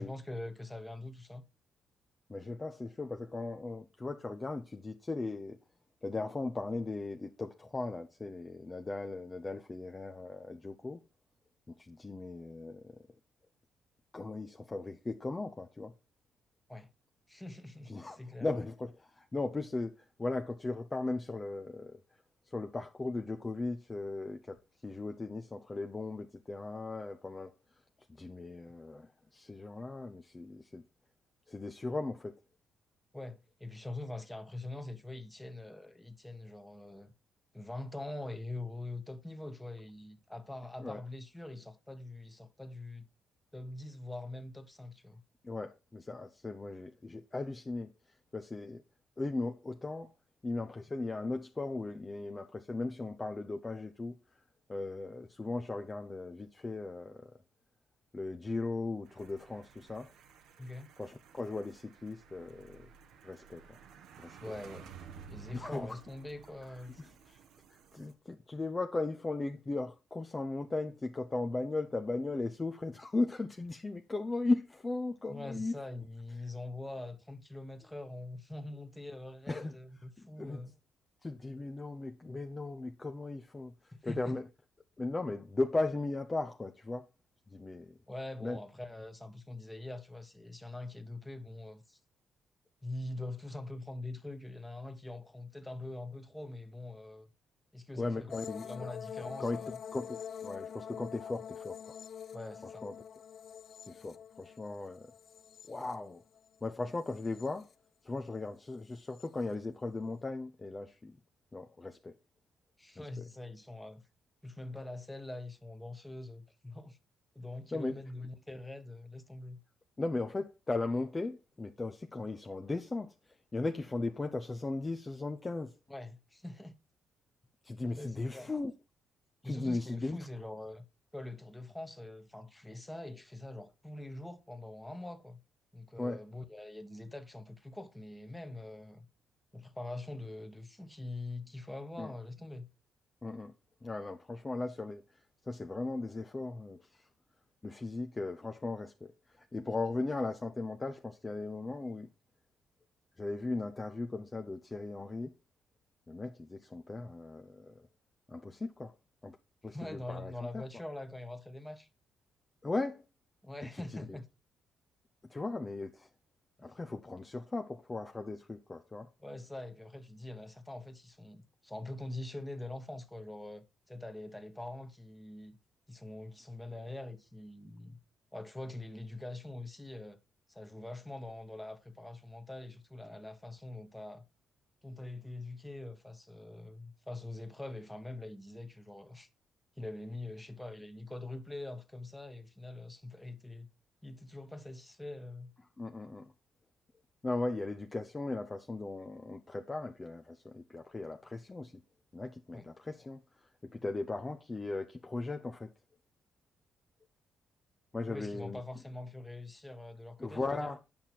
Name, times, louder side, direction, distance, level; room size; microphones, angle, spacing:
voice 1, 0.0-1.4 16.7-16.9 17.3-18.5 33.1-37.1 37.5-43.1 43.5-45.2 60.6-60.9 64.4-64.9 65.3-67.0 75.3-80.7 83.9-84.4 88.1-92.0 92.8-97.3 97.7-98.3 98.7-99.8 102.3-102.9 112.8-114.0 114.4-117.0 117.3-119.6 125.9-126.7 127.9-128.5 129.4-130.9 131.1-135.4 135.7-139.1 139.5-142.7 159.7-161.9 163.4-164.2 166.6-166.7 169.2-175.6 175.9-178.0 178.3-180.2 180.5-184.2 184.8-189.3 189.8-193.7 194.0-195.5 202.5-202.7 208.1-210.7, left 2 dB, 10° left, 1.4 m, -44 dB
voice 2, 2.3-5.6 6.0-11.0 11.8-12.9 14.1-15.9 17.9-22.0 22.5-27.5 28.1-30.8 31.5-32.3 40.8-41.0 45.4-47.9 48.3-48.8 49.2-50.1 50.4-54.1 54.7-57.3 58.1-60.1 61.0-62.9 63.2-63.8 64.2-64.4 65.5-66.0 67.0-67.4 67.7-75.7 79.5-79.7 80.2-80.6 81.2-83.7 84.0-84.4 85.0-87.1 87.5-88.0 88.4-88.6 98.0-98.9 99.2-99.6 99.9-101.8 102.8-102.9 103.9-105.1 105.7-106.2 106.6-107.7 108.0-111.1 111.5-112.1 113.0-113.2 117.7-117.9 120.0-125.7 127.6-128.7 129.4-130.2 136.0-136.2 142.0-142.1 143.2-143.5 143.8-147.1 147.6-152.1 153.2-155.3 156.1-157.9 158.3-158.9 159.2-159.4 159.6-160.6 162.6-163.0 163.7-164.2 165.3-166.1 166.6-169.1 195.8-196.3 197.2-201.7 202.1-203.2 203.6-205.7 207.9-208.6 210.2-210.8, left 3 dB, 25° left, 0.8 m, -37 dB
sound 1, 59.1-68.1, right 6 dB, 80° right, 1.3 m, -55 dB
sound 2, 98.3-106.5 106.9-107.7 109.0-109.3, left 8 dB, 55° left, 0.4 m, -46 dB
8.8 x 5.7 x 4.5 m
cardioid pair, 90°, 0 cm